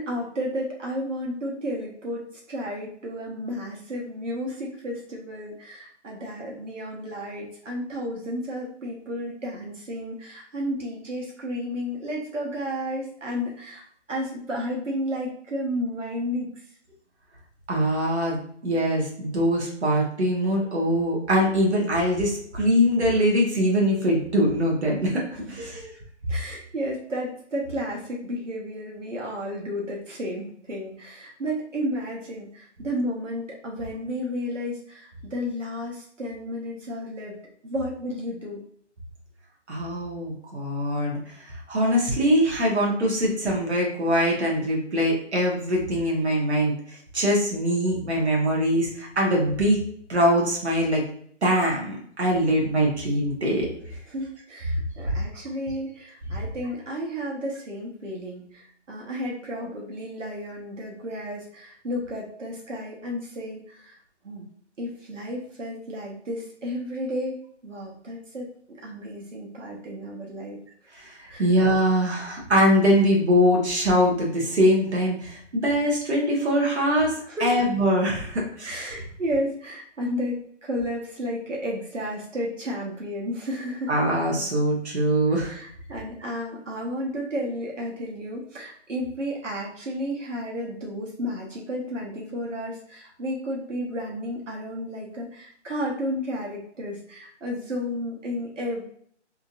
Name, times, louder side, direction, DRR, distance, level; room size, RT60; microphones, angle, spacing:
voice 1, 0.0-16.5 25.6-25.9 26.3-37.4 37.6-38.6 54.1-64.0 64.2-64.5 64.8-70.6 71.3-71.5 77.3-77.5 78.6-83.9 85.4-98.8, equal, 90° right, -3 dB, 1.2 m, -32 dB
voice 2, 17.7-25.8 39.7-49.8 50.1-51.0 51.4-53.7 55.0-55.1 70.9-77.1 77.4-78.9 83.9-85.5, equal, 65° right, -2 dB, 1.2 m, -23 dB
3.6 x 2.8 x 2.5 m, 0.63 s
figure-of-eight pair, 170°, 36 cm